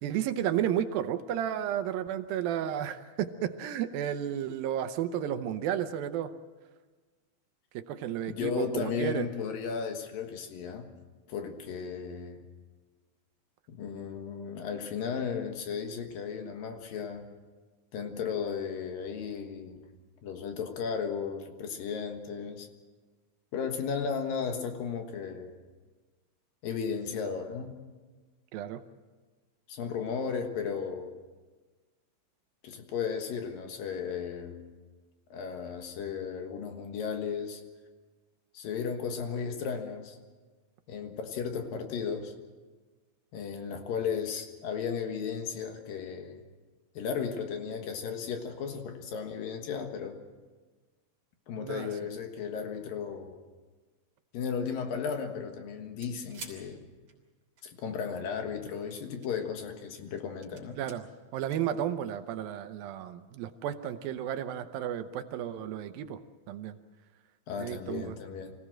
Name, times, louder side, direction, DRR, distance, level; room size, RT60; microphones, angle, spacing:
voice 1, 0.0-6.3 7.7-9.3 28.5-28.8 51.6-51.9 60.8-66.2 66.5-66.8 67.6-68.2, right 10 dB, 75° right, 9 dB, 2.5 m, -33 dB
voice 2, 8.4-10.9 11.3-12.4 13.7-17.2 17.9-19.9 20.2-22.7 23.5-25.5 26.6-27.7 29.7-31.1 32.6-34.6 35.3-37.6 38.5-40.2 40.9-42.3 43.3-46.4 46.9-50.2 51.5-53.4 54.3-56.8 57.6-60.8 67.5-68.5, left 6 dB, 70° left, 5 dB, 3.1 m, -35 dB
Winchester rifle loading and cocking, 55.8-57.6 58.4-59.5 59.9-61.0 61.5-62.3 63.4-63.5, right 3 dB, 35° right, 3.7 m, -49 dB
25.0 x 16.0 x 7.6 m, 1.3 s
omnidirectional pair, 4.4 m